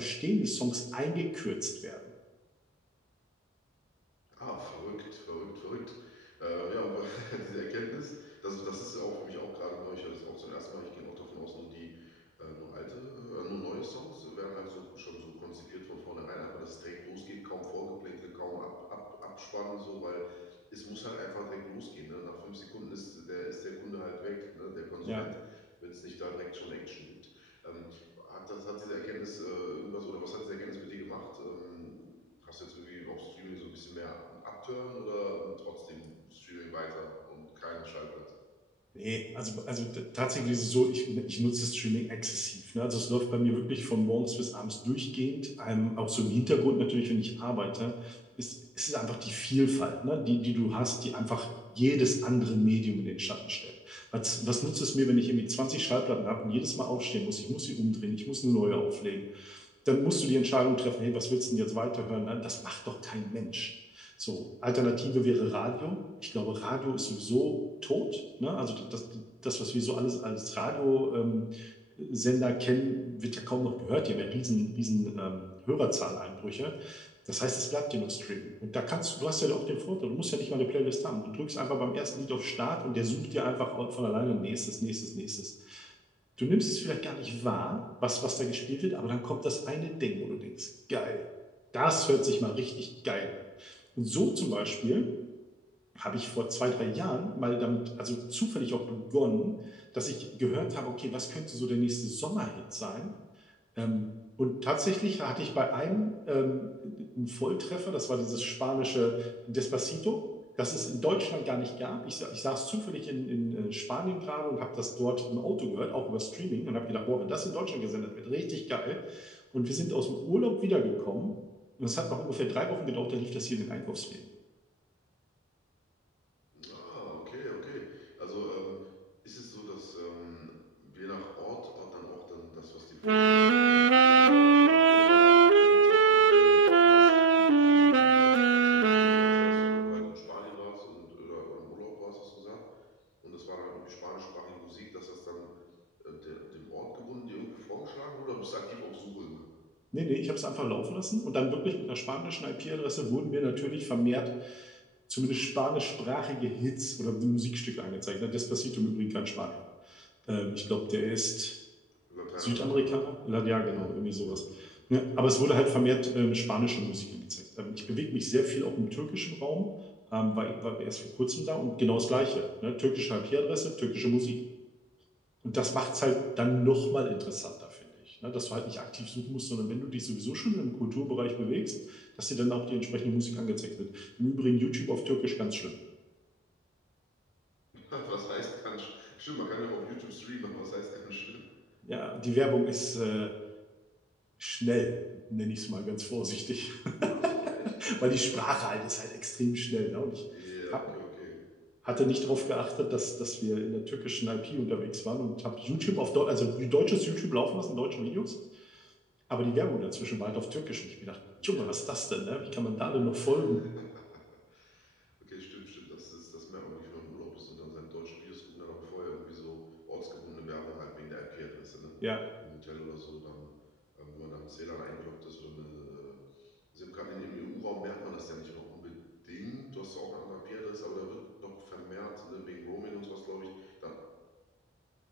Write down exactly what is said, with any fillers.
bestehende Songs eingekürzt werden. Ah, verrückt, verrückt, verrückt. Äh, ja, aber diese Erkenntnis, das, das ist auch für mich auch gerade neu, ich höre das auch zum ersten Mal, ich gehe auch davon aus, nur die äh, nur alte, äh, nur neue Songs werden halt so, schon so konzipiert von vornherein, aber dass es direkt losgeht, kaum Vorgeplänkel, kaum ab, ab, abspannen, so, weil es muss halt einfach direkt losgehen. Ne? Nach fünf Sekunden ist der, ist der Kunde halt weg, ne? Der Konsument, ja. Wenn es nicht da direkt schon Action gibt. Ähm, hat, das, hat diese Erkenntnis äh, irgendwas, oder was hat diese Erkenntnis mit dir gemacht? Ähm, hast du jetzt irgendwie auf Streaming so ein bisschen mehr abtören oder trotzdem Streaming weiter und keinen Schallplatte? Nee, also, also tatsächlich ist es so, ich, ich nutze Streaming exzessiv. Ne? Also es läuft bei mir wirklich von morgens bis abends durchgehend. Ähm, auch so im Hintergrund natürlich, wenn ich arbeite, ist, ist es einfach die Vielfalt, ne? die, die du hast, die einfach jedes andere Medium in den Schatten stellt. Was, was nutzt es mir, wenn ich irgendwie zwanzig Schallplatten habe und jedes Mal aufstehen muss, ich muss sie umdrehen, ich muss eine neue auflegen. Dann musst du die Entscheidung treffen, hey, was willst du denn jetzt weiterhören? Das macht doch kein Mensch. So, Alternative wäre Radio. Ich glaube, Radio ist sowieso tot. Ne? Also das, das, was wir so alles als Radiosender ähm, kennen, wird ja kaum noch gehört. Hier werden riesen, riesen ähm, Hörerzahleinbrüche. Das heißt, es bleibt dir nur Streaming. Und da kannst du, hast ja auch den Vorteil, du musst ja nicht mal eine Playlist haben. Du drückst einfach beim ersten Lied auf Start und der sucht dir einfach von alleine nächstes, nächstes, nächstes. Du nimmst es vielleicht gar nicht wahr, was, was da gespielt wird, aber dann kommt das eine Ding, wo du denkst, geil, das hört sich mal richtig geil an. Und so zum Beispiel habe ich vor zwei, drei Jahren mal damit, also zufällig auch begonnen, dass ich gehört habe, okay, was könnte so der nächste Sommerhit sein? Ähm, und tatsächlich hatte ich bei einem ähm, einen Volltreffer, das war dieses spanische Despacito, das es in Deutschland gar nicht gab. Ich, ich saß zufällig in, in Spanien gerade und habe das dort im Auto gehört, auch über Streaming, und habe gedacht, boah, wenn das in Deutschland gesendet wird, richtig geil. Und wir sind aus dem Urlaub wiedergekommen und es hat noch ungefähr drei Wochen gedauert, da lief das hier in den Einkaufsläden. Ah, okay, okay. Also ähm, ist es so, dass ähm, je nach Ort, Ort dann auch dann das, was die Nee, nee, ich habe es einfach laufen lassen und dann wirklich mit einer spanischen I P-Adresse wurden mir natürlich vermehrt zumindest spanischsprachige Hits oder Musikstücke angezeigt. Despacito im Übrigen kein Spanier. Ähm, ich glaube, der ist Südamerikaner. Ja, genau, irgendwie sowas. Ja, aber es wurde halt vermehrt ähm, spanische Musik angezeigt. Ähm, ich bewege mich sehr viel auch im türkischen Raum, ähm, war, war erst vor kurzem da und genau das Gleiche. Ne? Türkische I P-Adresse, türkische Musik. Und das macht es halt dann nochmal interessanter. Dass du halt nicht aktiv suchen musst, sondern wenn du dich sowieso schon im Kulturbereich bewegst, dass dir dann auch die entsprechende Musik angezeigt wird. Im Übrigen YouTube auf Türkisch ganz schlimm. Was heißt ganz schlimm? Man kann ja auf YouTube streamen, aber was heißt ganz schlimm? Ja, die Werbung ist äh, schnell, nenne ich es mal ganz vorsichtig. Weil die Sprache halt ist halt extrem schnell. Ne? Und ich ja, hab, okay. hatte nicht darauf geachtet, dass, dass wir in der türkischen I P unterwegs waren und habe YouTube auf Deutsch, also deutsches YouTube laufen lassen, deutsche Videos, aber die Werbung dazwischen war halt auf Türkisch und ich mir gedacht, Junge, was ist das denn, ne? Wie kann man da denn noch folgen? Okay, stimmt, stimmt, das, ist, das merkt man nicht, wenn man im Urlaub ist und dann seine deutschen Videos gucken, dann auch vorher irgendwie so ortsgebundene Werbung halt wegen der I P-Adresse, ne? Ja. Im Hotel oder so, dann, wenn man dann C L A N eingeloggt ist oder eine äh, SIM-Karte in dem E U-Raum, merkt man das ja nicht noch unbedingt, du hast auch eine andere I P-Adresse, aber da wird noch vermehrt, ne, wegen Roaming und sowas, glaube ich, dann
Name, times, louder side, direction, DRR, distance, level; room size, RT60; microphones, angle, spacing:
voice 1, 0.0-2.1 25.1-25.2 38.9-85.9 86.4-91.3 91.7-95.1 95.9-103.1 103.8-104.1 104.4-110.2 110.6-121.4 121.8-124.3 149.9-154.8 155.1-159.6 159.9-161.6 162.4-169.7 170.1-174.4 175.4-177.8 178.1-185.8 191.8-193.3 194.4-195.0 195.3-197.5 197.8-200.2 200.7-200.8 201.8-208.3 208.6-208.9 209.3-211.2 211.4-213.6 222.0-222.2, equal, 5° right, -1 dB, 1.8 m, -31 dB
voice 2, 4.4-38.4 126.5-128.9 129.2-130.5 130.8-136.6 136.8-142.8 143.2-145.5 146.0-149.4 162.1-163.1 163.7-164.4 187.7-191.4 197.1-198.6 200.3-201.4 201.9-202.3 205.8-206.0 211.4-211.8 212.8-213.3 214.5-219.6 219.9-221.9 222.4-223.5 223.9-228.9 229.2-233.9, left 1 dB, 75° left, -3 dB, 5.8 m, -42 dB
sound 1, 133.0-140.1, right 5 dB, 85° right, 0.6 m, -21 dB
24.5 x 12.5 x 4.8 m, 1.2 s
head